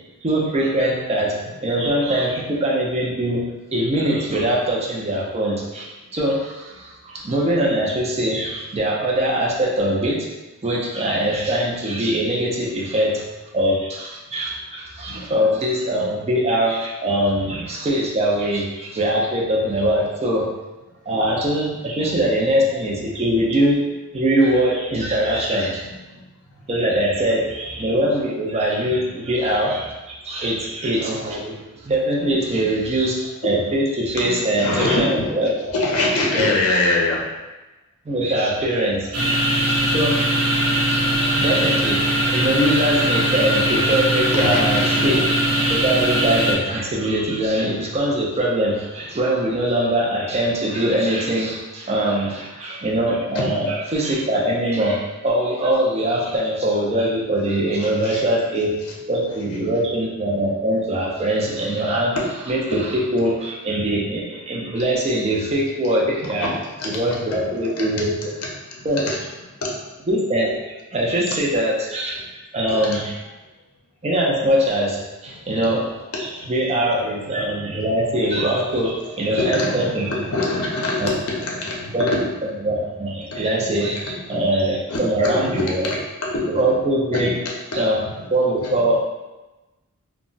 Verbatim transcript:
too frequent that you know sometimes people can't even do a minute without touching their phones. So moving on, I should say there are other aspects of it which are trying to be a negative effect of of this um, V R um, space that we we are actually talking about. So uh, I should I should say that the next thing is it will reduce real world interaction. So like I said, you know, when we overuse V R, it it definitely it will reduce uh, face-to-face uh, social uh, Yeah, uh, yeah, yeah, yeah. with our parents. So definitely, you know, users need uh, to separate their space without those kind of accessibility. And it becomes a problem when we no longer attempt to do anything, um, you know, uh, physical anymore. All, all we have time for we just look for the you know, virtual space, just to be rushing from our friends to our friends, you know, and meet with people in the, in, in, let's say, in the fake world that we want to actually do this. So, this end, I should say that um, in as much as you know V R is um, like I say we have to you know help them in um, what uh, did I say uh, from around the world. It also bring uh, what we call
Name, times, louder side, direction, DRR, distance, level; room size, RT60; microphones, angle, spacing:
voice 1, 0.2-10.3 10.6-13.2 13.5-20.5 21.1-23.8 24.1-25.8 26.7-35.5 36.3-36.5 37.1-37.2 38.1-39.1 39.7-40.6 40.9-41.0 41.4-42.0 42.3-45.3 45.7-58.8 59.1-62.2 62.5-66.5 66.8-68.3 68.8-69.1 70.1-73.2 74.0-75.9 76.2-80.1 81.0-81.1 81.9-82.1 82.4-85.9 86.5-87.3 87.7-89.0, right 1 dB, 30° right, -3 dB, 0.5 m, -22 dB
voice 2, 34.6-35.3 35.7-37.2 44.4-45.2 57.8-58.2 66.4-66.5 66.8-67.0 67.8-67.9 69.0-69.2 69.6-69.7 79.3-81.9 83.3-83.4 84.1-84.2 84.9-86.0 86.3-86.6 87.1-87.3 88.6-88.7, left 2 dB, 70° left, -3 dB, 0.6 m, -24 dB
sound 1, 39.1-46.5, right 1 dB, 80° right, 0.8 m, -20 dB
2.3 x 2.0 x 3.8 m, 1.1 s
head